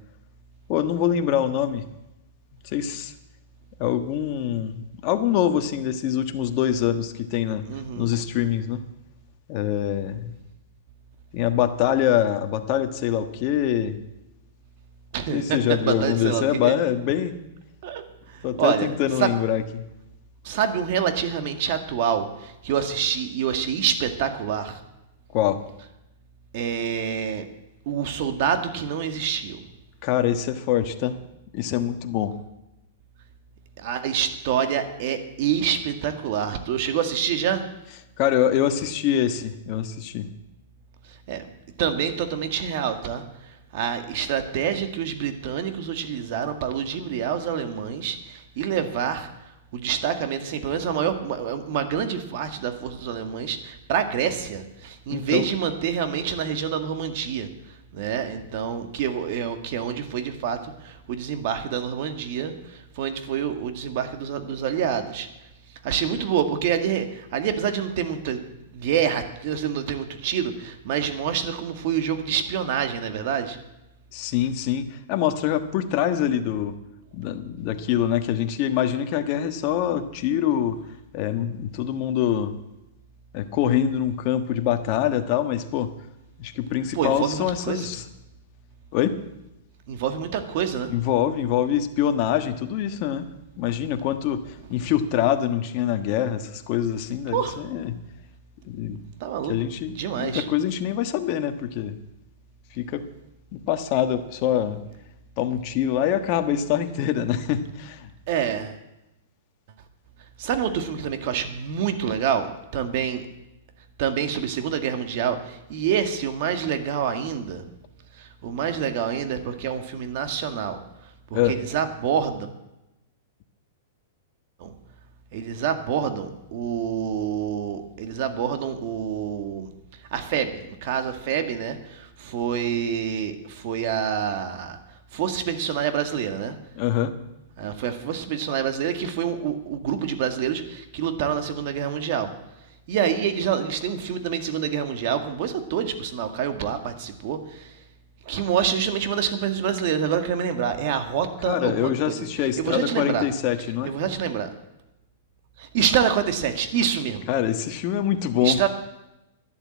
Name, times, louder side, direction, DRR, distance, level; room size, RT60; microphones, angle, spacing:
voice 1, 0.7-1.8 2.7-3.1 3.8-7.6 7.9-8.8 9.5-10.3 11.3-14.0 15.3-17.4 18.4-19.8 25.3-25.6 30.0-31.2 31.5-32.3 38.2-40.3 55.1-55.4 74.1-76.8 77.1-80.8 81.1-82.5 83.3-85.9 86.4-88.0 88.9-89.2 90.9-93.3 93.6-98.0 98.6-99.0 99.5-102.0 102.7-103.1 103.5-104.8 105.4-108.1 121.3-121.6 136.8-137.2 151.5-154.0 157.3-158.6, left 10 dB, 40° left, 7 dB, 1.3 m, -24 dB
voice 2, 7.7-8.1 15.1-16.8 17.8-18.0 18.3-18.9 19.2-19.3 20.4-24.8 26.5-27.4 27.9-29.6 33.8-37.6 41.3-41.5 41.8-43.2 43.7-49.3 49.7-57.5 57.9-65.3 65.8-68.4 68.7-73.6 86.9-87.9 89.9-91.0 97.3-97.6 99.2-99.5 99.9-100.5 108.3-108.8 110.4-113.2 114.0-117.6 118.2-120.8 121.3-122.5 124.6-124.7 125.3-129.7 130.1-134.8 135.1-136.6 137.6-142.3 142.9-147.7 148.3-153.3 153.8-154.5 155.6-157.3 158.4-158.7, right 8 dB, 55° right, 7 dB, 1.9 m, -27 dB
12.0 x 11.0 x 8.6 m, 0.93 s
hypercardioid pair, 140°, 0 cm